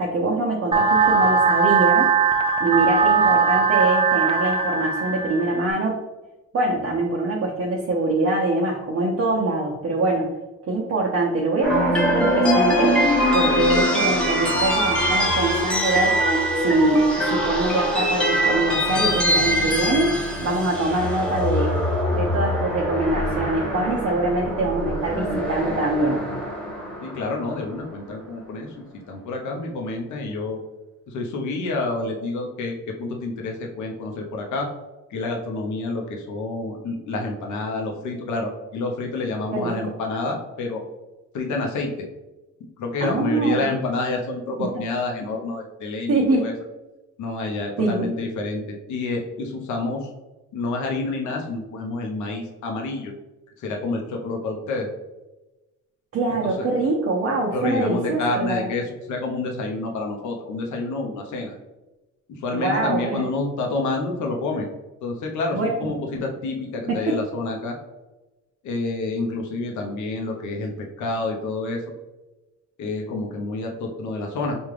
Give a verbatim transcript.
hasta que vos no me contaste esto no lo sabía, y mirá qué importante es tener la información de primera mano, bueno, también por una cuestión de seguridad y demás, como en todos lados, pero bueno, qué importante, lo voy a tener súper presente, porque estamos pensando ver si, si podemos estar para nuestro aniversario del año que viene, vamos a tomar nota de, de todas tus recomendaciones, Juan, y seguramente te vamos a estar visitando también. Sí, claro, no, de una cuenta como por eso, si están por acá me comentan y yo soy su guía, o les digo qué, qué puntos de interés se pueden conocer por acá, que es la gastronomía, lo que son las empanadas, los fritos, claro, y los fritos le llamamos a la empanada, pero frita en aceite. Creo que la mayoría de las Ah, empanadas ya son horneadas en horno de, de leña y todo sí, eso. No, allá es sí. totalmente diferente. Y, eh, y usamos, no es harina ni nada, sino cogemos el maíz amarillo, que será como el chocolo para ustedes. Claro, Entonces, qué rico, wow, lo suena rellenamos de delicioso, carne, de pero queso, será como un desayuno para nosotros, un desayuno o una cena. Usualmente también wow. cuando uno está tomando se lo come. Entonces, claro, son como Bueno, cositas típicas que hay en la zona acá, eh, inclusive también lo que es el pescado y todo eso, eh, como que muy autóctono de la zona.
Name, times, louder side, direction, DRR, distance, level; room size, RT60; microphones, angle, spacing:
voice 1, 0.0-2.1 2.6-6.0 6.5-10.3 10.7-13.0 13.3-16.2 16.6-21.8 22.1-26.3 39.5-39.9 43.0-43.7 44.6-44.7 46.1-46.4 47.8-48.1 56.1-58.7 62.5-63.2 65.5-65.9 66.9-67.2, right 2 dB, 45° right, -2 dB, 0.8 m, -24 dB
sound 1, 0.7-5.7, right 5 dB, 20° right, 0.4 m, -19 dB
sound 2, 11.6-27.8, equal, 5° left, 1.0 m, -23 dB
voice 2, 27.0-28.7 29.1-30.6 31.1-34.7 35.1-40.8 41.3-42.1 42.8-46.5 47.2-50.1 50.5-53.1 53.6-54.9 56.4-56.7 57.5-61.5 62.3-64.7 65.0-67.8 68.6-71.8 72.8-74.6, left 3 dB, 75° left, 1 dB, 0.8 m, -28 dB
5.2 x 2.4 x 3.2 m, 1.1 s
cardioid pair, 90°, 30 cm